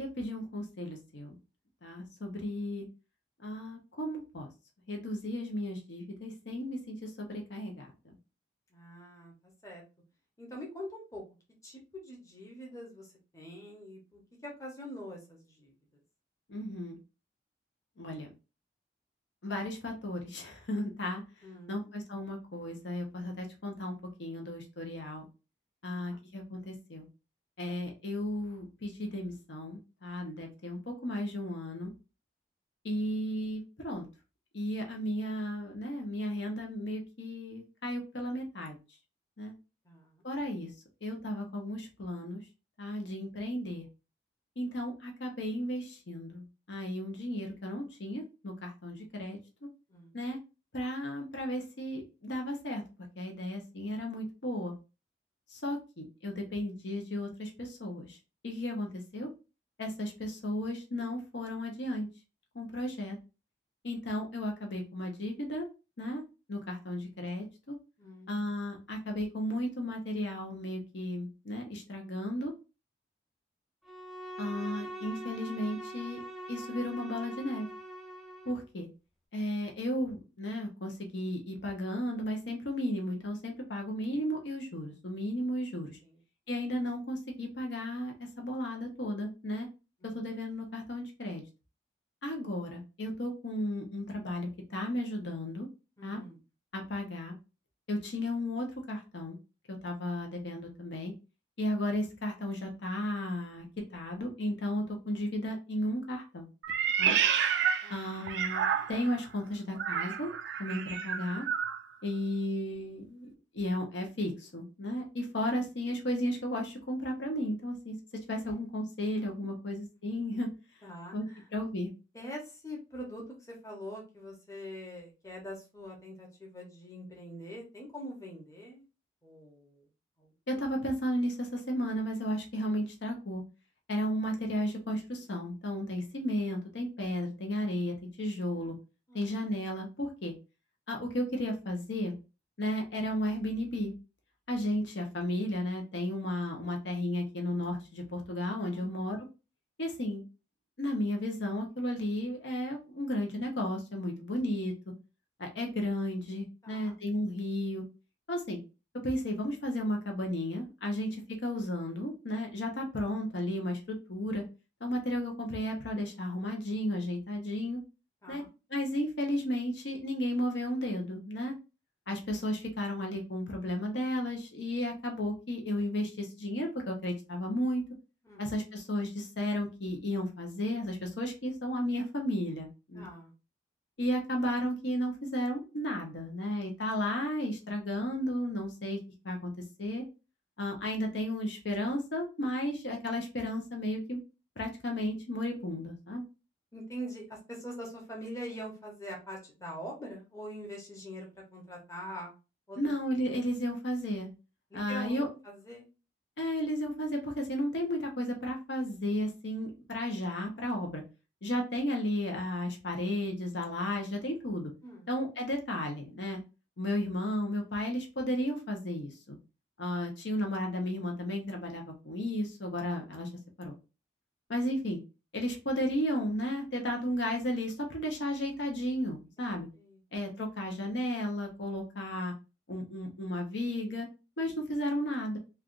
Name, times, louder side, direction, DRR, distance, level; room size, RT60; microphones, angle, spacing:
voice 1, 0.0-1.4 1.8-2.8 3.4-4.5 4.9-7.9 16.5-17.0 18.0-18.3 19.4-21.2 21.7-25.3 25.8-27.1 27.6-31.9 32.8-34.1 34.5-38.8 39.4-39.5 40.2-40.7 41.0-42.4 42.8-43.9 44.6-49.4 50.1-50.4 50.7-52.8 53.2-54.7 55.5-58.2 58.4-59.3 59.8-62.1 62.5-63.2 63.8-65.7 66.0-66.2 66.5-67.8 68.3-72.5 74.4-76.2 76.5-77.7 78.5-78.9 79.3-86.0 86.5-89.7 90.0-91.4 92.2-95.7 96.0-96.2 96.7-97.3 97.9-99.4 99.7-101.1 101.6-103.7 103.9-106.5 107.0-107.2 107.9-110.3 110.6-111.5 112.0-113.3 113.5-118.0 118.3-120.5 121.1-121.3 121.5-121.9 130.5-133.4 133.9-138.7 139.1-140.3 140.9-142.1 142.6-143.9 144.5-149.2 149.8-150.2 150.8-154.7 155.4-157.8 158.3-158.6 159.0-164.4 164.8-167.8 168.3-168.4 168.7-171.5 172.1-177.8 178.4-183.1 184.0-189.0 189.2-189.5 189.8-190.0 190.6-194.2 194.6-196.2 202.8-204.3 204.7-205.3 206.4-211.0 211.4-214.7 215.1-216.4 216.8-219.4 219.8-223.3 223.6-223.8 224.5-225.0 225.3-229.7 230.1-232.3 232.7-234.1 234.4-235.4, left 1 dB, 75° left, 2 dB, 0.8 m, -34 dB
voice 2, 8.7-9.3 9.6-9.8 10.4-11.2 11.6-16.0 21.4-21.9 25.8-26.2 39.8-40.2 49.9-50.2 68.0-68.5 86.0-86.2 90.0-90.3 96.0-96.4 107.8-108.0 120.8-121.5 122.1-128.9 129.2-129.9 130.2-130.3 139.1-139.2 146.6-146.7 148.7-149.0 156.6-156.9 168.2-168.5 178.2-178.4 182.9-183.3 196.7-202.3 202.7-202.9 204.7-205.9 214.8-215.1 229.4-230.0, equal, 15° left, -1 dB, 0.8 m, -44 dB
Bowed string instrument, 73.8-78.7, right 1 dB, ahead, 0.4 m, -43 dB
Meow, 106.6-109.2 109.7-111.8, right 8 dB, 70° right, 0.3 m, -30 dB
3.3 x 2.4 x 2.4 m, 0.30 s
head